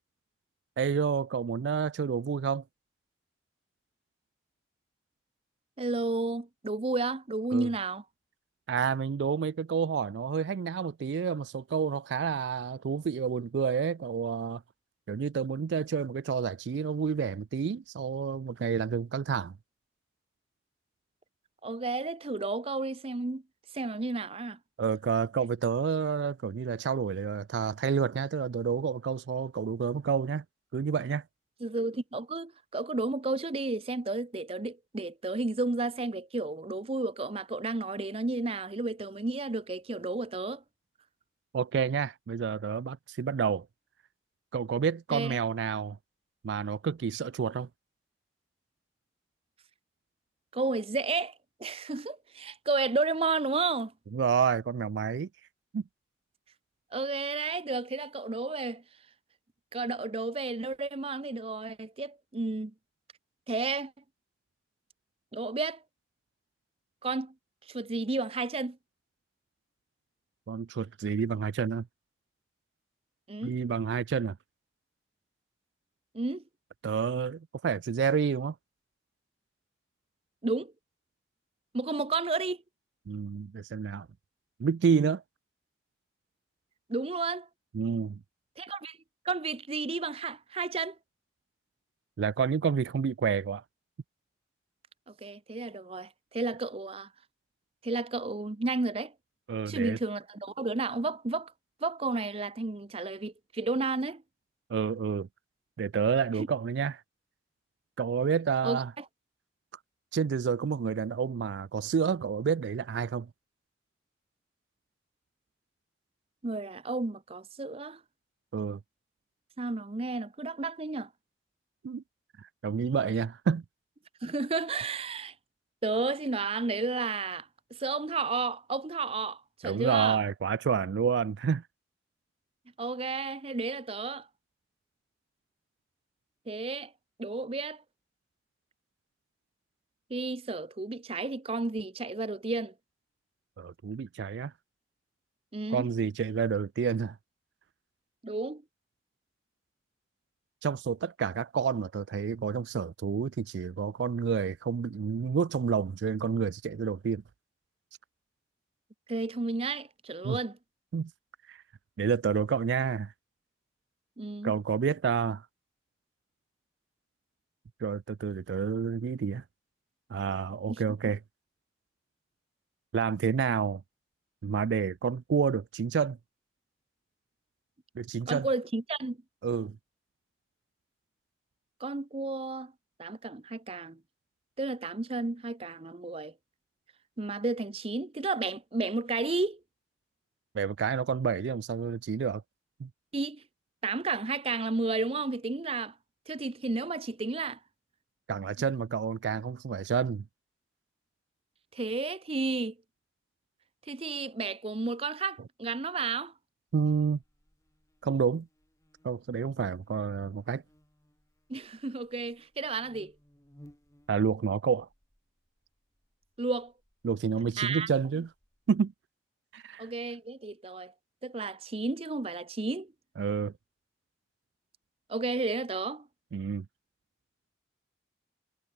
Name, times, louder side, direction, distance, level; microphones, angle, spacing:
voice 1, 0.8-2.6 7.5-7.7 8.7-14.6 15.1-19.5 24.8-30.4 30.7-31.2 41.5-43.7 44.5-46.0 46.4-47.7 54.1-55.3 55.7-55.8 70.5-71.9 73.4-74.4 76.8-78.5 83.1-84.1 84.6-85.2 87.7-88.2 92.2-93.6 99.5-100.0 104.7-105.3 105.8-107.0 108.0-108.9 110.1-113.3 118.5-118.8 121.8-122.0 122.4-123.6 129.6-131.6 143.6-144.5 145.7-147.2 150.6-157.2 160.2-160.4 160.9-161.1 161.5-161.6 162.0-163.1 164.4-165.4 167.8-169.4 170.1-171.2 172.9-173.8 174.4-176.2 178.0-178.5 179.4-179.8 190.5-192.4 192.8-192.9 198.3-200.2 206.7-207.2 208.0-208.5 209.0-210.6 214.1-214.9 217.0-218.3 218.7-218.9 219.5-219.9 223.2-223.5 226.3-226.7, right 6 dB, 75° right, 0.3 m, -29 dB
voice 2, 5.8-8.0 21.6-23.4 23.7-24.6 31.6-40.6 45.1-45.4 50.5-51.3 51.6-53.9 56.9-58.8 59.7-62.7 63.5-63.9 65.3-65.8 67.0-67.3 67.7-68.8 73.3-73.6 76.1-76.4 80.4-80.7 81.7-82.6 86.9-87.5 88.6-89.0 89.2-91.0 95.2-97.1 97.8-99.1 99.7-101.5 101.8-104.2 108.6-109.0 116.4-118.0 119.6-121.1 124.2-125.3 125.8-130.2 132.8-134.3 136.5-136.9 137.2-137.8 140.1-142.7 145.5-145.9 148.2-148.6 159.1-160.6 164.2-164.5 178.3-179.2 181.8-182.7 183.0-184.0 184.6-186.3 187.2-189.6 193.1-193.4 193.8-195.9 196.3-197.6 201.7-202.7 203.9-206.3 211.5-213.1 216.4-216.7 217.6-217.9 219.8-220.9 221.2-222.9 225.1-226.1, right 3 dB, 30° right, 0.6 m, -32 dB
Buzz, 206.7-218.8, equal, 15° left, 3.8 m, -63 dB
head